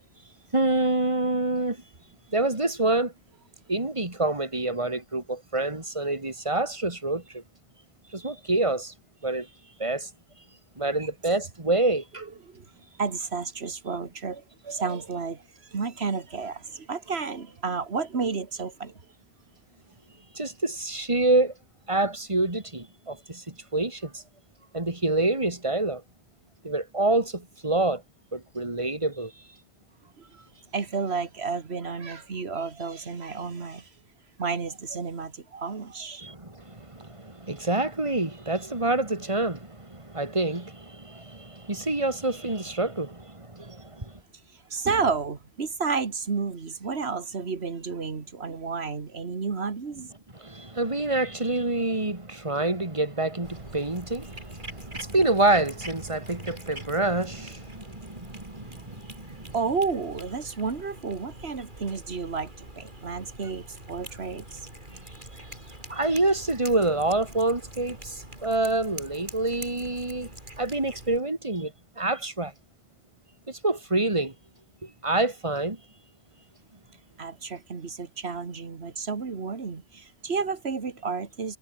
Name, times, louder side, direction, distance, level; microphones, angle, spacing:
voice 1, 0.5-1.8 2.3-3.1 3.7-7.4 8.1-8.9 9.2-9.5 9.8-10.1 10.8-12.2 20.3-21.5 21.9-24.2 24.7-26.0 26.6-28.0 28.3-29.3 36.2-44.1 50.4-59.5 65.9-70.3 70.6-72.5 73.5-74.3 74.8-75.8, right 2 dB, 30° right, 3.1 m, -27 dB
voice 2, 12.2-12.7 13.0-19.0 30.2-33.9 34.4-36.2 44.5-50.1 59.5-64.7 77.2-81.6, right 5 dB, 80° right, 2.1 m, -31 dB
Cat, 53.4-71.2, right 1 dB, 50° right, 7.0 m, -44 dB
omnidirectional pair, 1.1 m